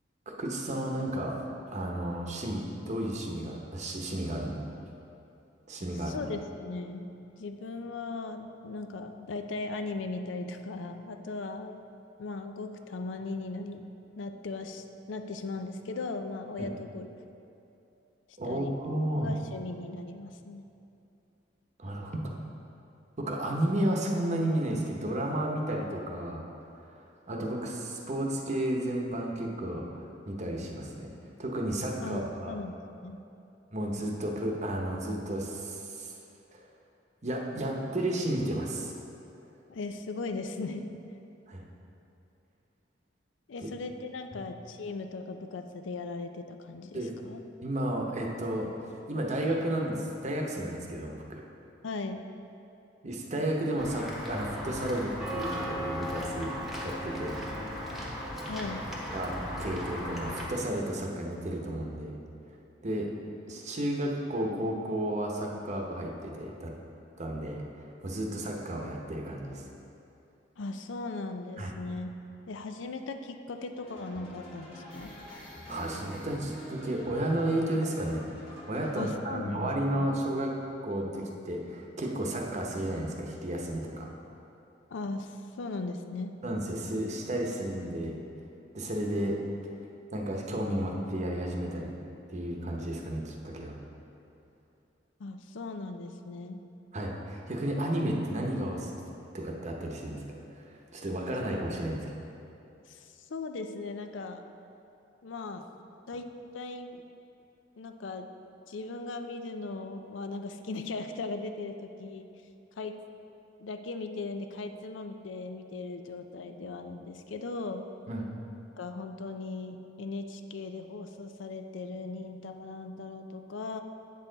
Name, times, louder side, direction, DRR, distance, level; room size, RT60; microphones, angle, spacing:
voice 1, 0.3-1.4 1.7-4.6 5.7-6.2 16.6-16.7 18.4-19.3 21.8-22.3 23.2-26.4 27.3-29.9 30.3-31.1 31.4-32.6 33.7-36.1 36.5-36.6 37.2-38.9 41.5-41.6 46.9-47.2 47.6-48.7 49.1-51.4 53.0-56.5 56.8-57.4 59.1-62.2 62.8-63.1 63.5-66.7 67.2-69.6 71.6-71.7 75.7-78.3 78.7-80.5 80.8-84.1 86.4-88.2 88.7-89.4 90.1-91.9 92.3-93.8 96.9-98.9 99.3-100.2 100.5-102.0 118.1-118.3, right 1 dB, 40° right, 0 dB, 0.8 m, -32 dB
voice 2, 6.0-11.8 12.2-13.8 14.2-17.2 18.4-18.7 19.2-20.7 32.0-33.2 39.7-41.0 43.5-47.4 51.8-52.3 58.4-58.9 70.6-72.1 72.5-75.1 78.9-80.1 84.9-86.3 95.2-96.7 102.9-104.4 105.2-105.7 106.1-106.3 106.5-107.0 107.8-108.3 108.7-112.3 112.8-113.0 113.6-117.9 118.7-123.8, left 3 dB, 85° left, 7 dB, 0.5 m, -38 dB
Walk footsteps / Bell, 53.8-60.5, equal, ahead, 1.0 m, -36 dB
sound 1, 73.8-79.1, equal, 30° left, 1.6 m, -46 dB
8.3 x 6.5 x 3.9 m, 2.7 s
head